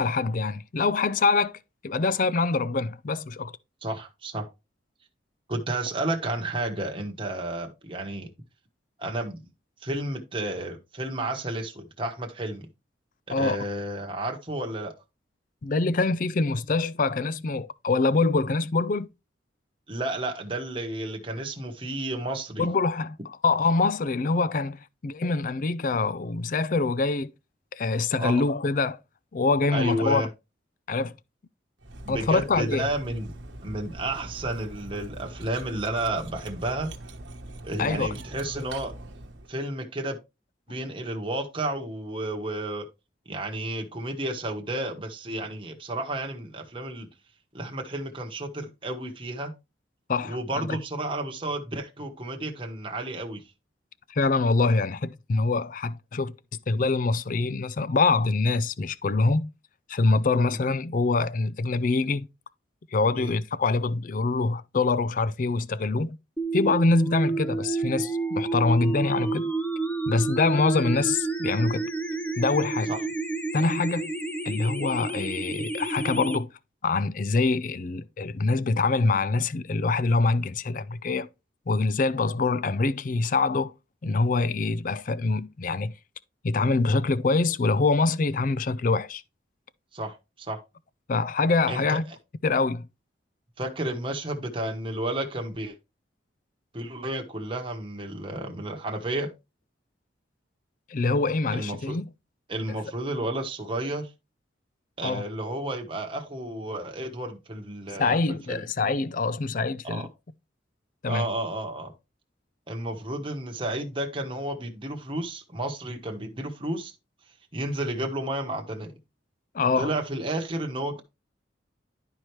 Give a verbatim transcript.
على حد يعني، لو حد ساعدك يبقى ده سبب من عند ربنا بس مش اكتر. صح صح. كنت هسألك عن حاجة انت، يعني انا فيلم فيلم عسل اسود بتاع احمد حلمي، اه آه عارفه ولا لا؟ ده اللي كان فيه في المستشفى كان اسمه، ولا بلبل كان اسمه بلبل. لا لا، ده اللي اللي كان اسمه فيه مصري. بلبل ح- اه اه مصري، اللي هو كان جاي من امريكا ومسافر وجاي، آه، استغلوه اه كده وهو جاي من المطار. ايوه، عارف، انا اتفرجت بجد ده عليه. من من احسن ال- الافلام اللي انا بحبها. يعني ايوه بتحس ان هو فيلم كده بينقل الواقع و... و... يعني كوميديا سوداء، بس يعني بصراحة يعني من الافلام اللي احمد حلمي كان شاطر قوي فيها. صح وبرضه عندك، بصراحة على مستوى الضحك والكوميديا كان عالي قوي. فعلا والله. يعني حته ان هو حتى شفت استغلال المصريين مثلا، بعض الناس مش كلهم، في المطار مثلا، هو ان الاجنبي يجي يقعدوا مم. يضحكوا عليه، بض- يقولوا له دولار ومش عارف ايه ويستغلوه. في بعض الناس بتعمل كده، بس في ناس محترمه جدا يعني وكده، بس ده معظم الناس بيعملوا كده. ده اول حاجه. صح. تاني حاجه، اللي هو إيه، حكى برضو عن ازاي ال- الناس بتتعامل مع الناس، ال- الواحد اللي هو معاه الجنسيه الامريكيه، وازاي الباسبور الامريكي يساعده ان هو يبقى ف... يعني يتعامل بشكل كويس، ولو هو مصري يتعامل بشكل وحش. صح صح. فحاجه انت حاجه كتير قوي. فاكر المشهد بتاع ان الولد كان بي- بيقولوا هي كلها من ال... من الحنفية؟ اللي هو ايه، معلش المفروض تاني. المفروض الولد الصغير، آه، اه اللي هو يبقى اخو ادوارد في ال- في سعيد الفيلم. سعيد اه اسمه سعيد في ال... اه اه تمام. اه اه اه. المفروض ان سعيد ده كان هو بيديله فلوس، مصري كان بيديله فلوس ينزل يجيب له ميه معدنيه. طلع اه في الاخر ان هو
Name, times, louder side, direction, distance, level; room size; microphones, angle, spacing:
voice 1, 0.0-1.6 1.8-3.5 13.3-13.6 15.6-19.1 22.6-27.3 27.7-29.0 29.3-30.3 30.9-31.1 32.1-32.8 37.8-38.1 50.1-50.8 54.1-56.3 56.7-59.5 59.9-62.3 62.9-66.2 66.5-69.5 70.1-71.9 72.4-72.9 73.5-74.1 74.4-76.5 76.8-81.3 81.7-83.7 84.0-85.9 86.4-89.2 91.1-92.0 92.4-92.9 100.9-102.1 105.0-105.2 108.0-110.1 111.0-111.3 119.5-119.9, left 3 dB, 45° left, 0.4 m, -25 dB
voice 2, 3.8-4.5 5.5-8.3 9.0-9.5 9.8-12.7 13.4-14.9 19.9-22.7 28.2-28.4 29.7-30.3 32.0-33.3 33.6-36.9 37.6-38.9 39.5-40.2 40.7-42.9 43.3-47.1 47.5-49.5 50.2-53.4 60.5-60.6 63.1-63.3 72.9-73.0 89.9-90.6 91.7-92.0 93.6-95.8 96.7-99.3 101.5-102.0 102.5-104.1 105.0-108.7 109.8-110.1 111.1-111.9 112.7-116.9 117.5-118.9 119.8-121.0, right 1 dB, 30° right, 1.2 m, -32 dB
Cutlery silverware, 31.8-39.5, right 1 dB, 75° right, 1.2 m, -42 dB
sound 1, 66.4-76.4, right 3 dB, 10° left, 0.7 m, -30 dB
11.5 x 4.6 x 3.1 m
head